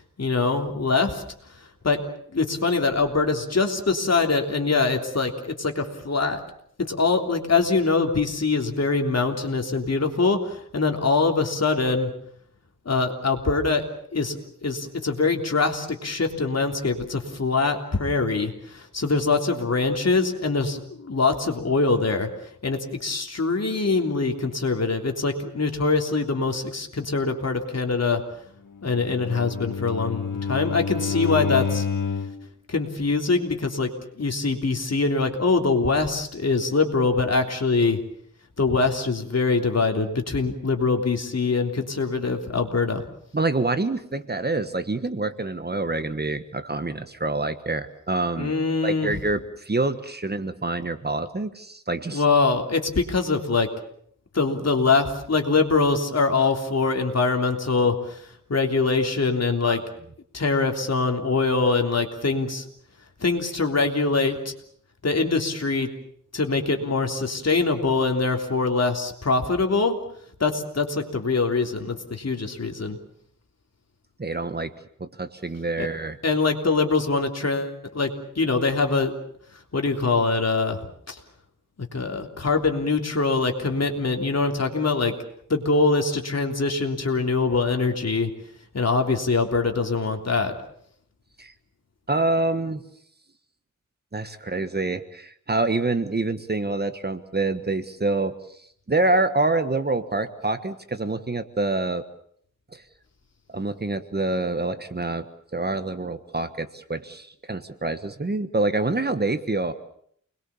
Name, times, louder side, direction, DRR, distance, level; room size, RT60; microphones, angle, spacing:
voice 1, 0.2-1.2 1.8-2.0 2.3-6.4 6.8-12.1 12.9-22.3 22.6-28.2 28.8-31.9 32.7-38.0 38.6-43.0 48.4-49.1 52.1-53.7 54.3-58.2 58.5-59.8 60.3-62.7 63.2-64.5 65.0-65.9 66.3-70.0 70.4-73.0 75.8-75.9 76.2-79.1 79.7-80.8 81.1-81.2 81.9-85.2 85.5-88.3 88.7-90.6, left 4 dB, 50° left, 4 dB, 3.4 m, -23 dB
Bowed string instrument, 28.8-32.5, left 5 dB, 70° left, 2.1 m, -28 dB
voice 2, 43.3-48.5 48.8-52.2 59.6-59.8 74.2-74.7 75.0-76.2 91.4-91.5 92.1-92.8 94.1-98.4 98.9-102.0 102.7-102.8 103.5-105.3 105.5-109.7, right 2 dB, 30° right, 10 dB, 1.4 m, -26 dB
29.0 x 21.5 x 7.1 m, 0.65 s
wide cardioid pair, 115°, 32 cm